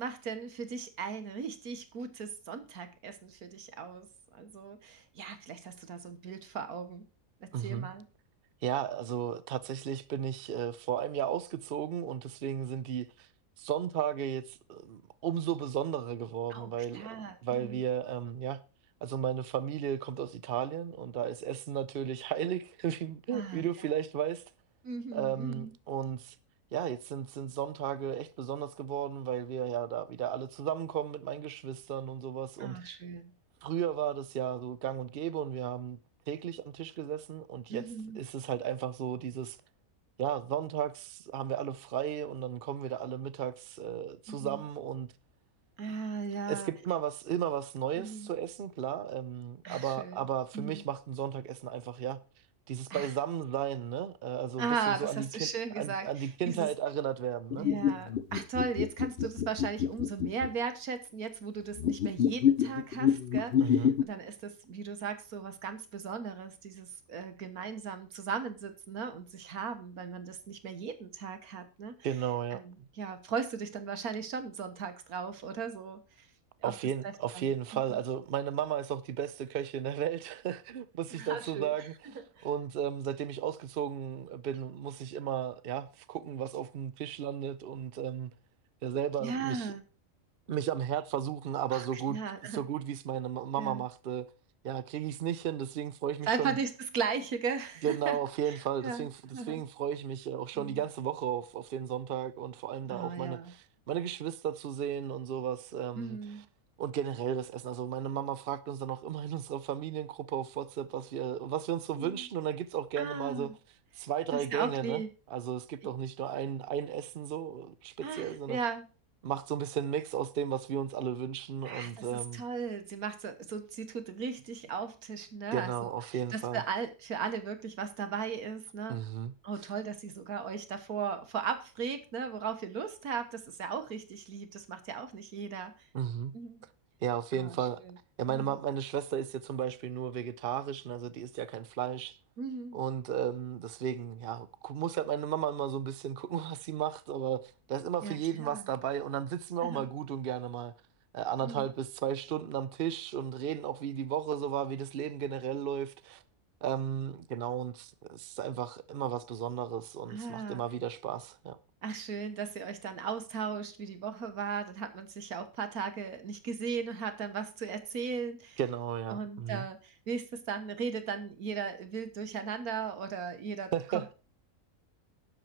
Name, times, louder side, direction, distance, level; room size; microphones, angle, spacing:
voice 1, 0.0-4.1 4.3-7.0 7.4-8.0 16.5-17.8 23.3-23.8 24.8-25.7 32.6-33.3 37.7-38.2 44.3-44.6 45.8-46.7 48.0-48.3 49.6-50.2 50.5-50.8 52.9-53.1 54.6-56.1 56.5-56.7 57.6-71.9 72.5-76.3 76.6-76.7 77.0-77.5 77.9-78.0 81.1-81.7 82.4-82.5 89.2-89.8 91.7-92.6 93.6-93.8 96.3-98.2 98.5-99.1 99.3-99.6 100.6-100.8 102.9-103.5 106.0-106.4 112.0-112.2 113.0-113.6 114.3-115.1 118.0-118.8 121.6-125.9 126.3-129.0 129.4-135.7 136.3-136.6 137.3-137.6 137.8-137.9 138.3-138.5 142.4-142.8 148.0-148.7 149.6-149.9 151.4-151.7 160.1-160.6 161.8-168.6 169.1-174.1, right 6 dB, 90° right, 1.7 m, -37 dB
voice 2, 7.5-7.9 8.6-13.3 13.6-18.6 19.0-24.4 25.1-26.3 26.7-32.8 33.6-36.0 36.3-37.8 38.2-39.6 40.2-45.1 46.5-52.2 52.7-55.5 55.8-57.7 63.6-63.9 72.0-72.9 76.6-81.9 82.4-88.3 88.8-89.7 90.5-92.2 92.5-94.3 94.6-96.6 97.8-106.2 106.8-113.5 113.9-115.0 115.3-118.6 119.2-122.4 125.5-126.6 128.9-129.3 135.9-136.3 137.0-137.8 138.2-142.2 142.7-147.4 147.7-150.7 151.1-156.2 156.6-161.6 168.6-169.7 173.7-174.1, right 10 dB, 55° right, 0.7 m, -34 dB
sound 1, 57.5-60.5 61.8-64.0, left 9 dB, 55° left, 0.7 m, -27 dB
11.5 x 7.7 x 4.5 m
omnidirectional pair, 1.5 m